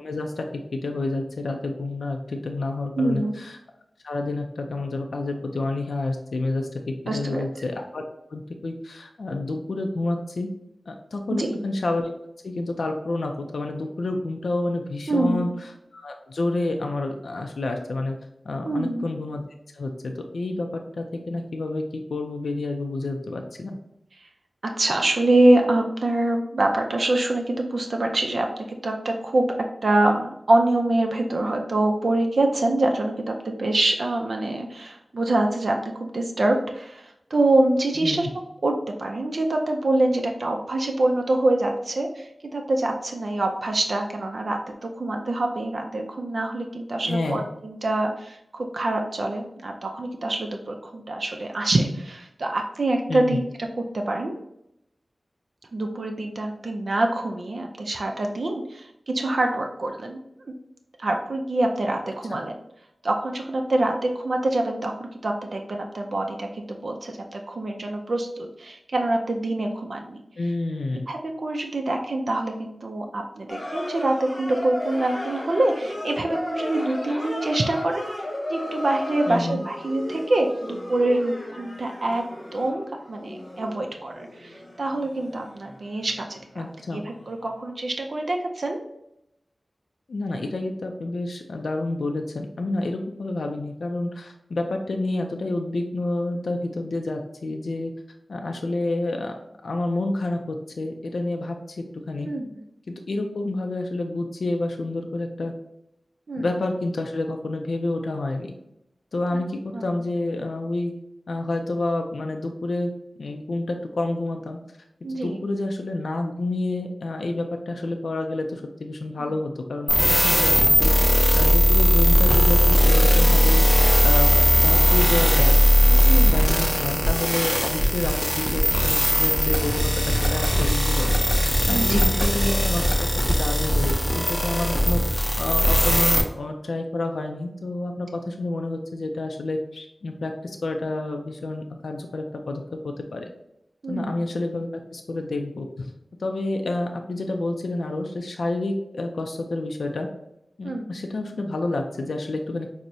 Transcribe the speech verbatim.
মেজাজটা খিটখিটে হয়ে যাচ্ছে। রাতে ঘুম না ঠিকঠাক না হওয়ার কারণে হুম। আ সারাদিন একটা কেমন যেন কাজের প্রতি অনীহা আসছে। মেজাজটা খিটখিটে বুঝতে হয়ে পেরেছি। যাচ্ছে। আবার যখন ঠিক ওই আ দুপুরে ঘুমাচ্ছি, আ তখন জি। একটুখানি স্বাভাবিক হচ্ছি। কিন্তু তারপরেও না কোথাও মানে দুপুরের ঘুমটাও মানে হুম। ভীষণ আ জোরে আমার আ আসলে আসছে। মানে আ হুম। অনেকক্ষণ ঘুমাতে ইচ্ছা হচ্ছে। তো এই ব্যাপারটা থেকে না কিভাবে কি করব বেরিয়ে আসবো বুঝে উঠতে পারছি না। আচ্ছা, আসলে আপনার ব্যাপারটা আসলে শুনে কিন্তু বুঝতে পারছি যে আপনি কিন্তু একটা খুব একটা উম অনিয়মের ভেতর হয়তো পড়ে গিয়েছেন। যার জন্য কিন্তু আপনি বেশ আ মানে বোঝা যাচ্ছে যে আপনি খুব ডিস্টার্বড। তো যে হুম, জিনিসটা হুম। আসলে করতে পারেন, যেহেতু আপনি বললেন যে এটা একটা অভ্যাসে পরিণত হয়ে যাচ্ছে। কিন্তু আপনি চাচ্ছেন না এই অভ্যাসটা, কেননা রাতে তো ঘুমাতে হবেই। রাতের ঘুম না হলে কিন্তু আসলে হ্যাঁ, পরের দিনটা খুব খারাপ চলে। আর তখনই কিন্তু আসলে দুপুরের ঘুমটা আসলে আসে। তো আপনি একটা হুম, হুম, দিন যেটা করতে পারেন, দুপুরের দিনটা আপনি না ঘুমিয়ে আপনি সারাটা দিন কিছু হার্ড ওয়ার্ক করলেন। হুম? তারপর গিয়ে আপনি রাতে আচ্ছা। ঘুমালেন। তখন যখন আপনি রাতে ঘুমাতে যাবেন তখন কিন্তু আপনি দেখবেন আপনার বডিটা কিন্তু বলছে যে আপনার ঘুমের জন্য প্রস্তুত। কেননা আপনি দিনে ঘুমাননি। হুম, এভাবে করে যদি দেখেন তাহলে কিন্তু আপনি দেখবেন যে রাতের ঘুমটা পরিপূর্ণ না হলে এভাবে করে যদি দুই তিন দিন চেষ্টা করেন যে একটু বাহিরে হুম, বাসার হুম। বাহিরে থেকে দুপুরের ঘুমটা একদম কা মানে এভয়েড করার। তাহলে কিন্তু আপনার বেশ কাজে দিবে। আপনি আচ্ছা। কি এভাবে করে কখনো চেষ্টা করে দেখেছেন? না, না এটা কিন্তু আপনি বেশ আ দারুণ বলেছেন। আমি না এরকমভাবে ভাবিনি। কারণ ব্যাপারটা নিয়ে এতটাই উদ্বিগ্নতার ভিতর দিয়ে যাচ্ছি যে আ আসলে আ আমার মন খারাপ হচ্ছে। এটা নিয়ে ভাবছি একটুখানি। হুম, কিন্তু এরকমভাবে আসলে গুছিয়ে বা সুন্দর করে একটা হুম, ব্যাপার কিন্তু আসলে কখনো ভেবে ওঠা হয়নি। তো আমি কি আচ্ছা। করতাম যে আ ওই আ হয়তোবা মানে দুপুরে উম ঘুমটা একটু কম ঘুমাতাম। কিন্তু জি। দুপুরে যে আসলে না ঘুমিয়ে আ এই ব্যাপারটা আসলে করা গেলে তো সত্যি ভীষণ হুম, ভালো হতো। কারণ আমার কাছে মনে হতো যে আ দুপুরে ঘুমটা যদি আসলে কোনরকমভাবে আ ভাপিয়ে দেওয়া যায় হুম, বা না হয় তাহলে অবশ্যই রাতের দিকে একটুখানি ঘুমের যে গভীরতাটা সেটা আসলে বৃদ্ধি পাবে। আ জি। এই বিষয়গুলো আমার মাথায় সত্যি দারুণ লেগেছে। কিন্তু এটা আমার এখনো আ কখনো অ ট্রাই করা হয়নি। তো আপনার কথা শুনে মনে হচ্ছে যে এটা আসলে উম প্র্যাকটিস করাটা ভীষণ কার্যকর একটা পদক্ষেপ হতে পারে। তো না হুম, আমি আসলে এভাবে প্র্যাকটিস করে দেখব। তবে আ আপনি যেটা বলছিলেন আরো সে শারীরিক আ কসরতের বিষয়টা, উম হুম। সেটাও শুনে ভালো লাগছে যে আসলে একটুখানি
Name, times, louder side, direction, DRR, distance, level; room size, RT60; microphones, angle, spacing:
voice 1, 0.0-3.6 4.0-8.0 8.3-10.5 10.9-12.0 12.4-18.2 18.4-19.4 19.7-21.8 22.1-23.8 38.0-38.3 47.0-47.4 53.1-53.4 62.3-62.4 70.4-71.0 79.3-79.6 86.6-87.0 90.1-97.9 98.3-99.3 99.6-102.3 102.9-105.5 106.3-108.5 109.1-110.9 111.3-112.9 113.2-114.6 115.1-125.6 126.1-143.3 143.9-145.9 146.2-150.1 150.6-152.7, left 2 dB, 85° left, 3 dB, 0.3 m, -29 dB
voice 2, 3.0-3.3 7.1-7.4 11.3-11.6 15.1-15.4 18.6-19.1 24.6-29.5 29.8-38.3 38.6-38.7 39.0-53.5 53.9-54.3 55.7-60.5 61.0-62.5 63.0-70.2 71.1-82.2 82.5-86.7 86.9-88.8 102.3-102.5 106.3-106.4 109.7-109.8 115.0-115.4 125.9-126.4 131.6-132.0 143.8-144.2 150.6-150.9, right 2 dB, 65° right, 3 dB, 0.4 m, -25 dB
sound 1, 73.5-86.9 87.1-87.3, left 1 dB, 35° left, 0.9 m, -35 dB
sound 2, 119.9-136.2, equal, 10° left, 0.6 m, -19 dB
5.9 x 2.0 x 2.6 m, 0.81 s
wide cardioid pair, 85°, 0 cm